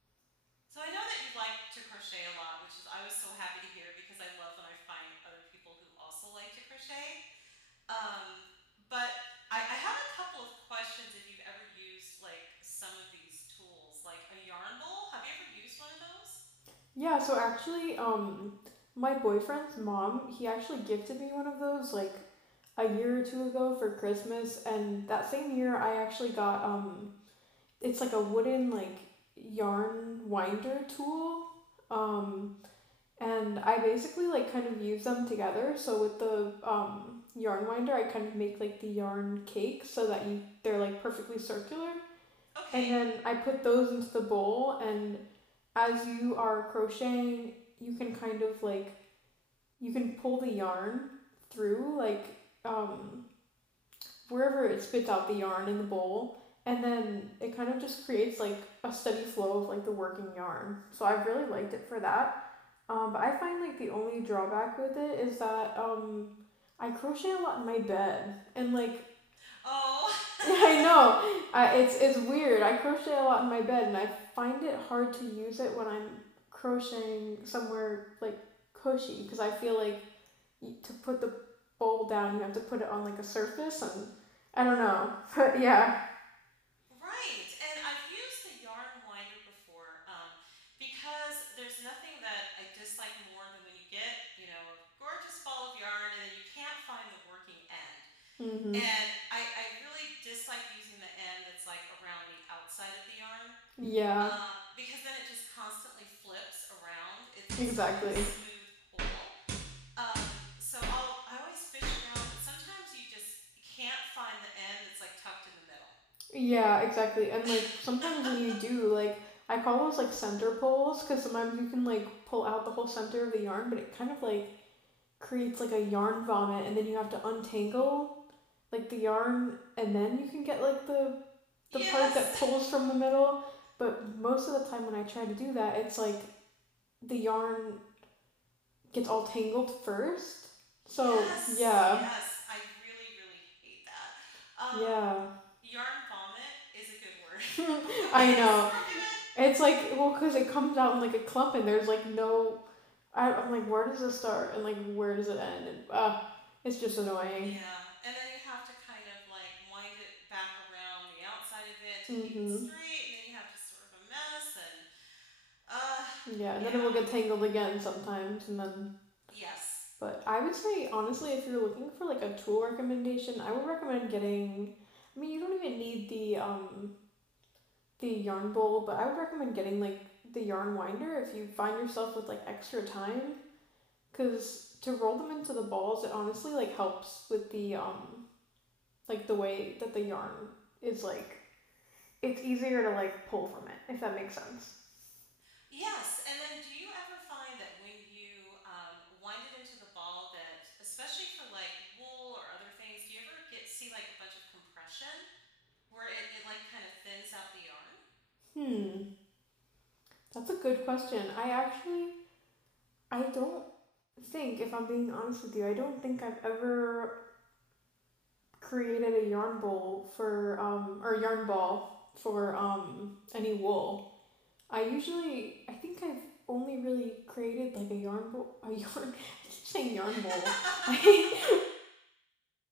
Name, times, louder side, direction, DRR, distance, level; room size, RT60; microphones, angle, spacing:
voice 1, 0.7-8.4 8.9-9.1 9.5-16.4 42.5-42.9 69.4-70.5 86.9-103.5 104.2-107.4 107.7-108.0 108.3-108.6 108.9-113.3 113.6-115.9 117.4-118.1 131.7-132.4 140.8-141.6 141.9-142.2 142.5-145.0 145.6-147.6 148.0-148.4 148.7-149.2 157.4-162.1 162.5-167.0 169.3-169.8 195.4-205.2 205.9-208.0 230.0-230.7, right 1 dB, 85° right, -3 dB, 1.1 m, -42 dB
voice 2, 17.0-18.5 19.0-22.1 22.8-27.1 27.8-28.9 29.4-31.4 31.9-32.5 33.2-42.0 42.7-45.2 45.8-47.5 47.8-48.8 49.8-51.1 51.5-52.2 52.6-53.2 54.3-56.3 56.7-58.5 58.8-62.3 62.9-66.3 66.8-68.9 70.4-76.2 76.5-78.3 78.7-79.9 80.6-81.3 81.8-84.1 84.6-86.0 98.4-98.8 103.8-104.3 107.6-108.3 116.3-124.4 125.2-128.1 128.7-131.1 131.7-136.1 137.1-137.8 138.9-140.4 140.9-142.0 144.7-145.3 147.4-149.0 149.4-152.6 153.1-156.2 156.6-157.6 162.1-162.7 166.3-168.9 170.0-174.7 175.2-176.9 178.0-179.9 180.3-183.4 184.1-188.2 189.1-190.5 190.8-191.2 192.2-194.7 208.6-209.0 210.3-212.1 213.1-213.6 214.2-217.1 218.6-221.8 222.1-224.0 224.7-226.2 226.5-231.6, left 1 dB, 5° left, -1 dB, 0.5 m, -32 dB
sound 1, 107.5-108.3 109.0-109.2 109.5-111.0 111.8-112.6, right 3 dB, 50° right, 0.3 m, -39 dB
4.2 x 3.3 x 2.8 m, 0.73 s
head